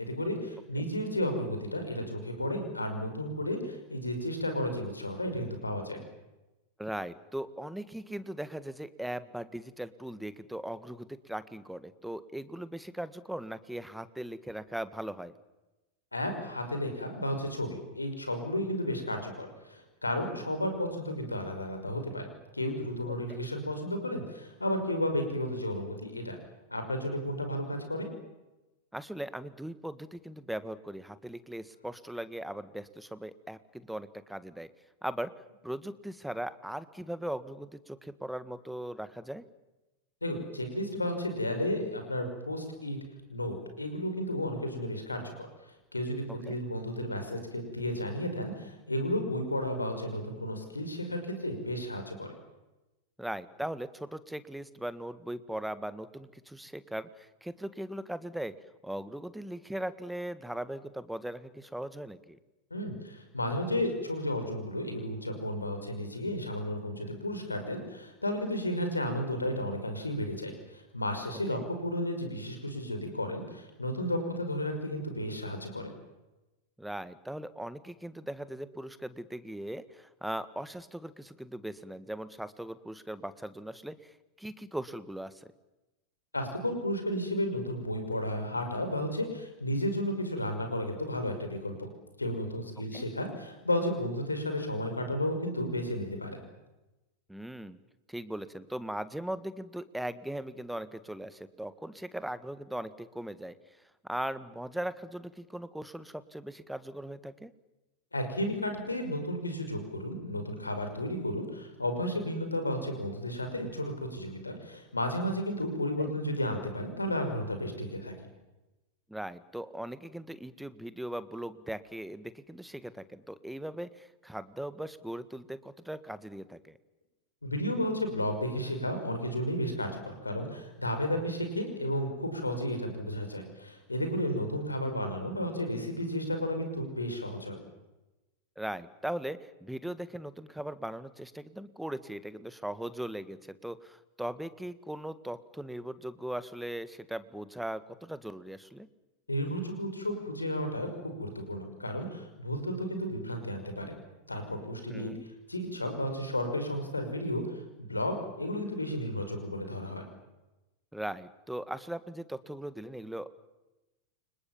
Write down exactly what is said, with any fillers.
এতে করে নিজের যে অগ্রগতিটা এটা চোখে পড়ে আর নতুন করে এই যে চেষ্টা করার যে উৎসাহটা এটা কিন্তু পাওয়া যায়। রাইট। তো অনেকেই কিন্তু দেখা যায় যে অ্যাপ বা ডিজিটাল টুল দিয়ে কিন্তু অগ্রগতি ট্র্যাকিং করে। তো এগুলো বেশি কার্যকর নাকি হাতে লিখে রাখা ভালো হয়? অ্যাপ, হাতে লেখা বা হচ্ছে ছবি এই সবগুলোই কিন্তু বেশ কার্যকর। কারণ সবার পছন্দ কিন্তু আলাদা, আলাদা হতে পারে। কেউ দ্রুত নোটিফিকেশন পছন্দ করেন, আবার কেউ বা ব্যক্তিগত যে অনুভূতি এটা। আপনার জন্য কোনটা ভালো কাজ করে? আসলে আমি দুই পদ্ধতি কিন্তু ব্যবহার করি। হাতে লিখলে স্পষ্ট লাগে, আবার ব্যস্ত সময়ে অ্যাপ কিন্তু অনেকটা কাজে দেয়। আবার প্রযুক্তি ছাড়া আর কিভাবে অগ্রগতি চোখে পড়ার মতো রাখা যায়? দেখুন, চেকলিস্ট বা হচ্ছে দেয়ালে আপনার পোস্ট ইট নোট এগুলো কিন্তু অনেকের জন্য বেশ কার্যকর। কেউ যদি ওকে। প্রতিদিন বন্ধুদের মেসেজকে দিয়ে জানিয়ে দেন, এগুলো বই পড়া বা হচ্ছে নতুন কোনো স্কিল শেখার ক্ষেত্রে বেশ সাহায্য করে। রাইট। তাহলে ছোট চেক লিস্ট বা নোট বই পড়া বা নতুন কিছু শেখার ক্ষেত্রেও কি এগুলো কাজে দেয়? অগ্রগতি লিখে রাখলে ধারাবাহিকতা বজায় রাখা কি সহজ হয় নাকি? হুম? মাঝে, মাঝে ছোট অর্জনগুলো এগুলো উদযাপন বা হচ্ছে নিজেকে সামান্য কোনো যদি পুরস্কার দেন, তাহলে কিন্তু শেখার যে আনন্দটা এটা অনেকাংশেই বেড়ে যায়। মাস শেষে ওকে। লক্ষ্য পূরণের যে বিশেষ কিছু যদি করেন, নতুন দক্ষতা ধরে রাখতে কিন্তু বেশ সাহায্য করে। রাইট। তাহলে অনেকে কিন্তু দেখা যায় যে পুরস্কার দিতে গিয়ে আ অস্বাস্থ্যকর কিছু কিন্তু বেছে নেন। যেমন স্বাস্থ্যকর পুরস্কার বাছার জন্য আসলে কি, কি কৌশলগুলো আছে? স্বাস্থ্যকর পুরস্কার হিসেবে নতুন বই পড়া, হাঁটা বা হচ্ছে নিজের জন্য কিছু রান্না করা কিন্তু ভালো একটা বিকল্প। কেউ নতুন স্কিল ওকে। শেখা বা হচ্ছে বন্ধুদের সাথে সময় কাটানোও কিন্তু বেছে নিতে পারেন। হুম, ঠিক বলেছেন। তো মাঝে মধ্যে কিন্তু একঘেয়েমি কিন্তু অনেকটাই চলে আসে। তখন শেখার আগ্রহ কিন্তু অনেকটাই কমে যায়। আর মজা রাখার জন্য কি কোনো কৌশল সবচেয়ে বেশি কার্যকর হয়ে থাকে? একঘেয়েমি কাটাতে নতুন কিছু যোগ করুন, নতুন খাবার তৈরি করুন, অভ্যাসে ভিন্নতা বা হচ্ছে বন্ধুদের সাথে ছোট প্রতিযোগিতা। মাঝে, মাঝে কিন্তু পরিবর্তন যদি আনতে পারেন তাহলে আগ্রহটা বেশ টিকে থাকে। রাইট। তো অনেকে কিন্তু YouTube ভিডিও বা ব্লগ দেখে, দেখে কিন্তু শিখে থাকেন। তো এইভাবে খাদ্যাভ্যাস গড়ে তুলতে কতটা কাজে দিয়ে থাকে? ভিডিও বা হচ্ছে ব্লগ দেখে শেখা অনেকের জন্যই বেশ কার্যকর। কারণ ধাপে, ধাপে শেখে এবং খুব সহজেই এটা বোঝা যায়। এতে করে নতুন খাবার বানানো বা হচ্ছে রেসিপি চেষ্টা করা কিন্তু বেশ সহজ হবে। রাইট। তাহলে ভিডিও দেখে নতুন খাবার বানানোর চেষ্টা কিন্তু আমি করেছি। এটা কিন্তু সহজও লেগেছে। তো তবে কি কোনো তথ্য নির্ভরযোগ্য আসলে সেটা বোঝা কতটা জরুরি আসলে? নির্ভরযোগ্য উৎস খুঁজে নেওয়াটা খুব গুরুত্বপূর্ণ। কারণ ভুল তথ্য কিন্তু বিভ্রান্তি আনতে পারে। তারপর হুম। পুষ্টিবিদ, চিকিৎসক বা হচ্ছে সরকারি সংস্থার ভিডিও, ব্লগ এগুলো কিন্তু বেশি নির্ভরযোগ্য বলে ধরা হয়। রাইট। তো আসলে আপনি যে তথ্যগুলো দিলেন এগুলো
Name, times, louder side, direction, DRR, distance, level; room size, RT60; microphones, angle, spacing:
voice 1, 0.0-6.0 16.1-22.2 22.5-26.4 26.7-28.1 40.2-43.0 43.3-45.5 45.9-52.4 62.7-75.9 86.3-91.9 92.2-96.4 108.1-118.1 127.4-137.6 149.3-153.9 154.3-155.1 155.5-157.4 157.8-160.0, left 1 dB, 80° left, 7 dB, 5.7 m, -33 dB
voice 2, 6.8-15.3 23.1-23.4 28.9-34.7 35.0-35.3 35.6-39.4 46.5-46.6 53.2-58.6 58.8-62.4 71.5-71.7 76.8-85.5 92.9-93.0 97.3-97.8 98.1-103.6 104.0-107.5 116.0-116.1 119.1-126.8 138.6-148.9 154.9-155.2 160.9-163.3, right 1 dB, 5° right, 14 dB, 1.7 m, -39 dB
30.0 x 26.0 x 7.4 m, 1.0 s
figure-of-eight pair, 90°, 0 cm